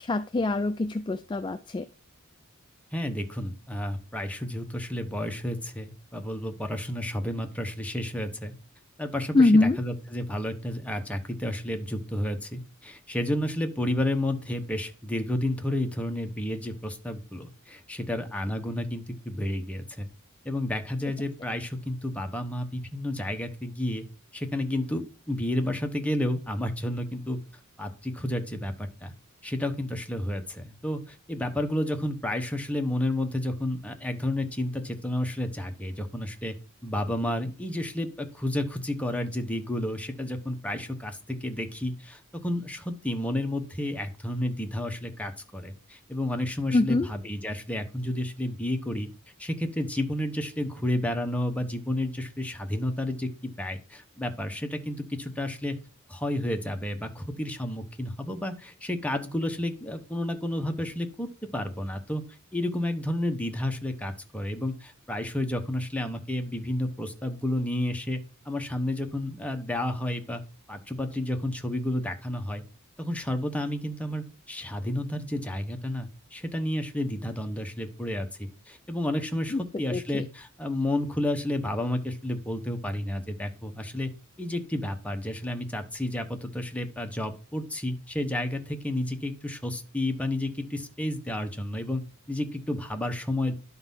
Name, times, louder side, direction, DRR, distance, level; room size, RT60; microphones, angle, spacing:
voice 1, 0.0-1.9 9.3-9.8 46.7-47.1 79.5-79.6 79.9-80.2, left 2 dB, 20° left, 10 dB, 0.4 m, -23 dB
voice 2, 2.9-8.5 9.0-20.1 20.4-24.0 24.3-27.4 27.8-29.1 29.4-36.5 36.8-49.1 49.4-55.8 56.1-62.2 62.5-68.2 68.4-70.4 70.7-72.6 73.0-84.1 84.4-92.0 92.3-93.5, left 1 dB, 5° left, 5 dB, 1.0 m, -31 dB
11.5 x 4.0 x 5.5 m, 0.37 s
head